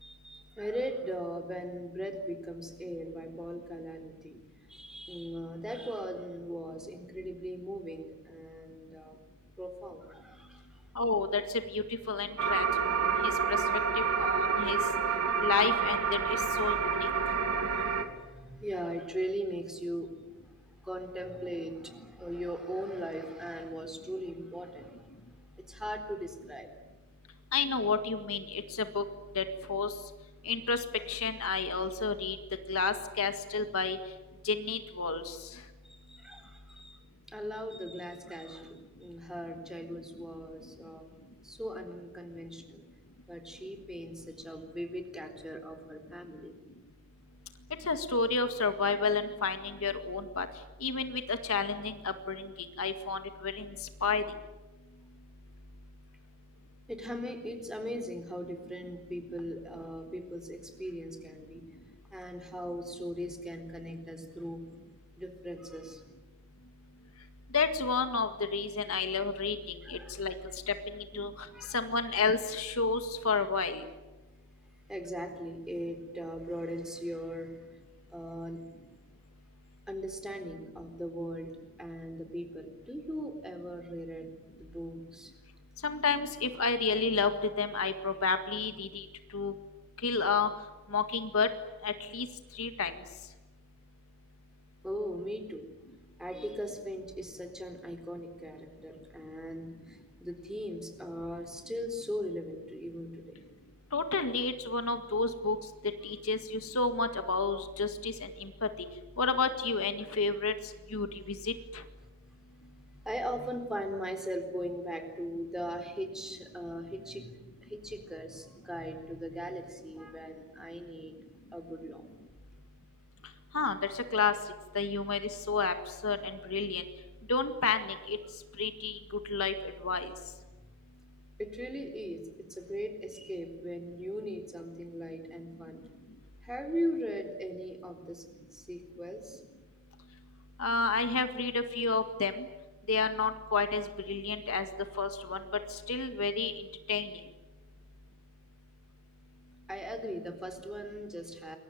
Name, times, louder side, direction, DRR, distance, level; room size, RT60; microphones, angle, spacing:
voice 1, 0.0-4.4 4.7-9.2 9.6-10.8 12.4-12.5 17.7-20.1 20.8-26.7 35.8-37.0 37.3-41.1 41.4-42.9 43.3-46.5 56.9-61.6 62.1-64.6 65.2-66.0 69.8-70.3 71.5-71.8 74.9-77.5 78.1-78.6 79.9-84.3 84.6-85.3 94.8-95.6 96.2-103.4 112.0-112.1 112.7-121.2 121.5-122.1 131.4-135.8 136.4-138.3 138.5-139.4 149.7-151.6, equal, 5° right, 6 dB, 3.9 m, -39 dB
voice 2, 11.0-11.4 11.7-12.7 13.0-13.6 14.0-14.8 15.4-17.1 27.5-29.0 29.4-29.9 30.5-32.4 32.7-34.0 34.4-35.4 47.8-50.5 50.8-52.5 52.8-53.7 54.0-54.2 67.5-70.3 70.7-71.5 71.7-73.8 85.8-87.3 87.6-89.1 89.3-89.5 90.0-90.5 90.9-91.5 91.8-92.3 92.5-92.9 103.9-105.6 106.0-108.7 109.2-110.5 110.9-111.5 123.5-124.3 124.7-125.2 125.5-125.7 126.0-126.8 127.3-128.2 128.6-129.0 129.3-130.1 140.6-142.5 142.9-144.7 145.0-145.4 145.7-146.5 146.9-147.1, left 4 dB, 70° left, 8 dB, 1.9 m, -30 dB
sound 1, 12.4-18.0, right 6 dB, 90° right, 2.7 m, -29 dB
28.0 x 22.5 x 9.3 m, 1.1 s
head